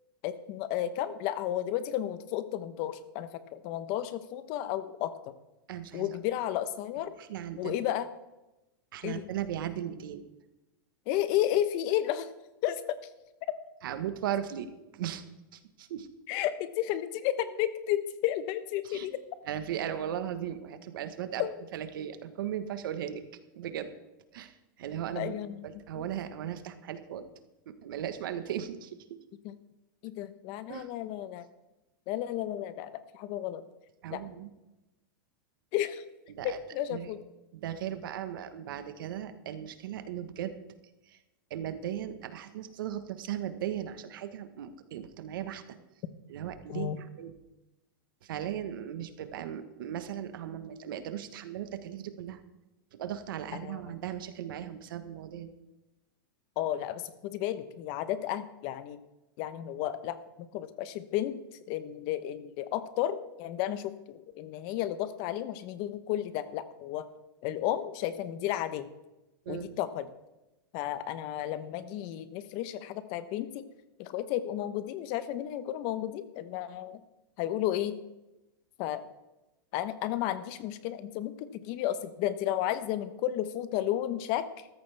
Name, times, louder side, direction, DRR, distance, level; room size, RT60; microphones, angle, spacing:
voice 1, 0.2-5.1 5.9-7.1 7.6-8.1 9.0-9.3 11.1-12.3 12.6-12.8 16.3-19.2 21.4-21.6 25.2-25.6 25.9-26.0 29.4-29.5 30.0-31.5 32.1-33.7 34.1-34.2 35.7-36.0 36.4-37.2 46.7-47.0 53.5-54.0 56.6-59.0 59.4-60.2 60.5-61.4 61.7-67.1 67.4-68.9 69.5-70.1 70.7-73.7 74.0-77.0 77.4-78.0 78.8-79.0 79.7-84.7, left 12 dB, 40° left, 13 dB, 1.0 m, -32 dB
voice 2, 5.7-6.1 7.2-7.8 8.9-10.3 13.8-15.2 15.5-16.1 18.8-19.1 19.5-21.4 21.7-23.2 23.5-23.9 24.3-27.2 27.8-29.2 30.7-30.9 34.0-34.5 36.3-36.6 36.9-37.1 37.5-40.5 41.1-41.2 41.5-45.6 46.3-47.3 48.2-52.4 52.9-55.5 69.4-69.7, right 10 dB, 70° right, 10 dB, 1.4 m, -37 dB
14.5 x 14.0 x 3.5 m, 0.99 s
supercardioid pair, 150°, 12 cm